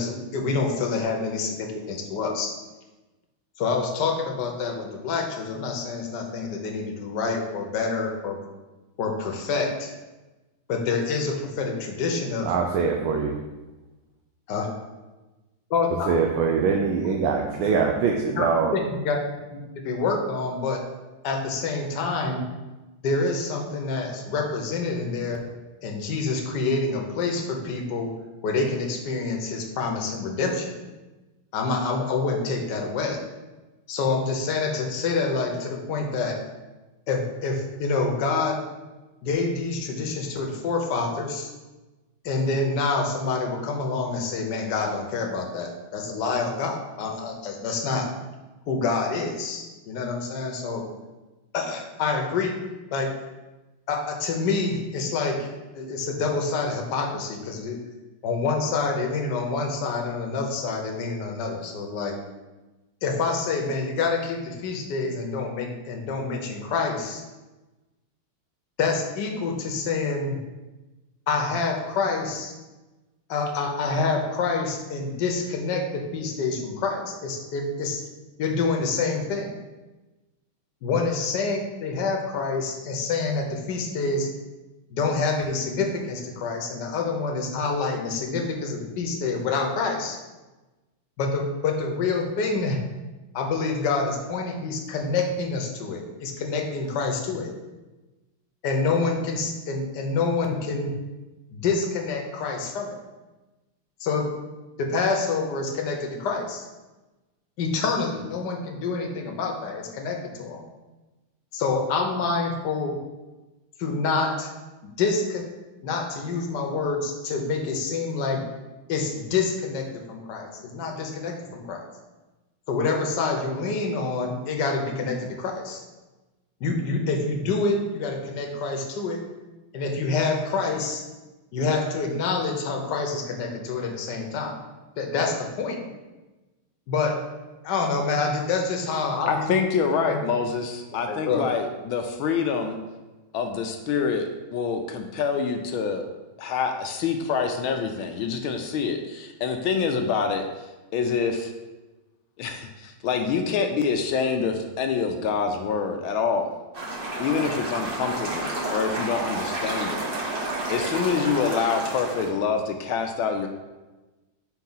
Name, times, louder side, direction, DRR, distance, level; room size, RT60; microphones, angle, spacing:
voice 1, 0.0-2.5 3.6-8.4 9.0-9.9 10.7-12.5 14.5-14.7 15.7-16.1 18.4-18.5 18.7-19.2 19.5-20.8 21.2-22.4 23.0-25.4 25.8-28.1 28.4-30.7 31.5-33.2 33.9-36.4 37.1-38.6 39.2-41.5 42.2-48.1 48.7-50.8 51.5-52.5 52.9-53.1 53.9-55.5 55.7-57.8 58.2-62.2 63.0-67.2 68.8-70.4 71.3-72.5 73.3-78.0 78.4-79.5 80.8-84.3 84.9-90.2 91.2-92.8 93.3-97.5 98.6-100.9 101.5-103.0 104.0-104.3 104.8-106.7 107.6-110.6 111.5-113.0 113.8-114.5 114.8-115.4 115.8-118.4 118.9-121.8 122.7-125.8 126.6-129.2 129.7-131.0 131.5-134.5 135.0-135.8 136.9-137.2 137.6-139.5 140.0-140.2 141.1-141.4, left 4 dB, 60° left, 2 dB, 1.3 m, -27 dB
voice 2, 12.4-13.4 16.1-18.7, right 5 dB, 80° right, 1 dB, 1.5 m, -23 dB
voice 3, 139.3-142.8 143.3-146.1 146.4-150.4 150.9-151.5 152.4-156.5 157.2-160.0 160.7-163.5, left 5 dB, 75° left, 5 dB, 1.3 m, -26 dB
sound 1, 156.7-162.3, right 2 dB, 35° right, 1.0 m, -30 dB
4.7 x 4.5 x 5.5 m, 1.1 s
omnidirectional pair, 2.4 m